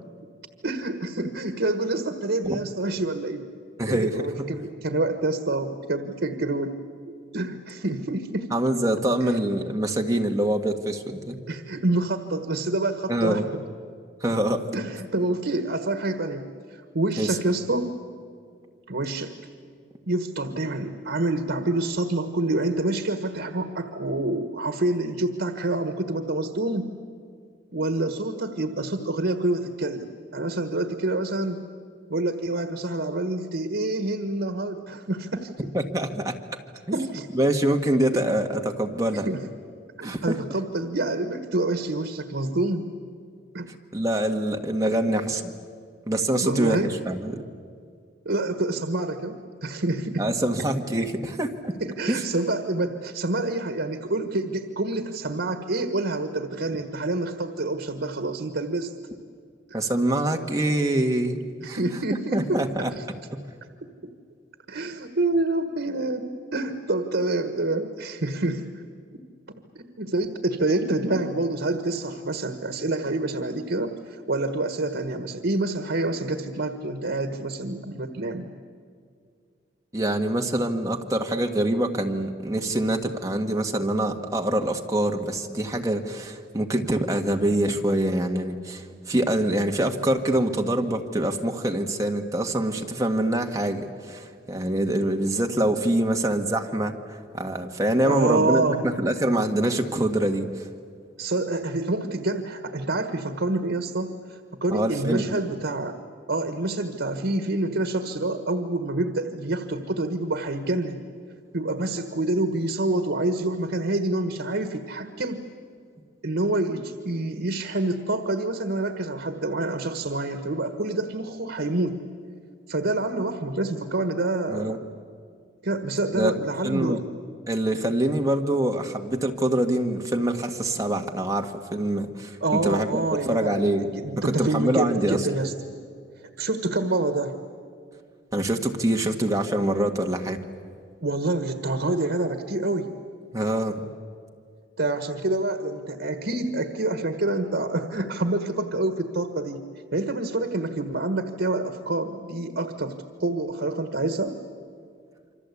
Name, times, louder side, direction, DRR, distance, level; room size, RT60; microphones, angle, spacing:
voice 1, 0.6-3.5 3.8-6.8 7.3-8.5 9.2-9.3 11.5-13.4 14.7-17.9 18.9-19.3 20.1-26.9 27.7-30.1 30.3-31.6 32.1-35.5 36.9-37.3 39.2-39.4 40.0-42.8 43.5-43.7 46.4-46.9 48.2-50.3 51.8-58.9 59.7-59.8 61.6-63.0 64.0-64.1 64.7-68.8 70.0-78.5 98.0-98.9 101.2-106.0 106.3-111.0 111.5-115.4 116.2-122.0 122.7-124.8 125.6-127.1 132.4-135.5 136.4-137.4 141.0-142.9 144.8-154.4, right 2 dB, 85° right, 7 dB, 1.5 m, -27 dB
voice 2, 3.8-4.1 4.4-4.5 8.5-11.4 13.1-13.5 14.2-14.6 17.2-17.4 35.7-36.3 36.9-37.1 37.3-39.3 40.0-40.3 43.9-45.5 46.1-47.4 50.2-51.7 52.1-52.2 59.7-61.8 62.3-62.9 79.9-100.7 104.7-105.3 124.5-124.8 126.1-126.3 126.6-127.0 127.5-133.9 134.2-135.3 138.3-140.4 143.3-143.8, right 1 dB, 20° right, 2 dB, 1.7 m, -25 dB
28.0 x 25.0 x 8.4 m, 2.2 s
head